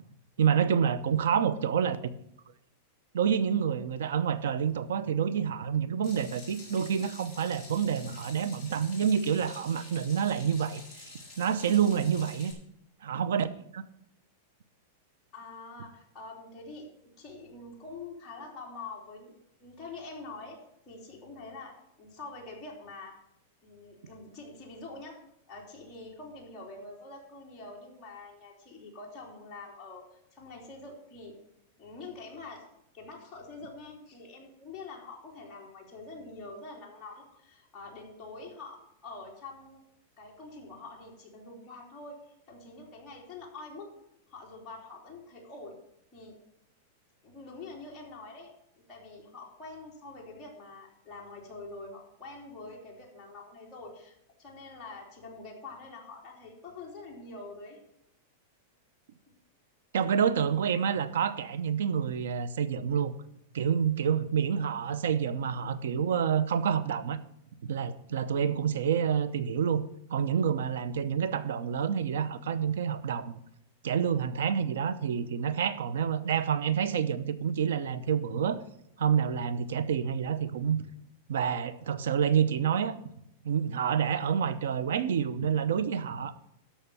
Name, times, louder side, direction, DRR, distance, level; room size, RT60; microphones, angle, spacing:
voice 1, 0.4-2.0 3.1-12.5 13.0-13.5 13.7-13.8 59.9-63.1 63.5-67.2 67.6-69.8 70.1-73.4 73.8-78.6 79.0-80.8 81.3-83.0 83.4-86.3, right 7 dB, 90° right, 15 dB, 0.8 m, -28 dB
Water tap faucet / Sink (filling or washing), 6.0-12.5, left 2 dB, 5° right, 4.7 m, -48 dB
voice 2, 15.3-16.9 17.2-20.6 20.9-23.2 23.6-25.2 25.5-31.3 31.8-32.7 32.9-39.8 40.2-43.9 44.3-45.8 46.1-46.4 47.2-48.5 48.9-57.8, left 3 dB, 15° left, -4 dB, 3.2 m, -45 dB
13.0 x 5.7 x 6.9 m, 0.78 s
supercardioid pair, 170°, 0 cm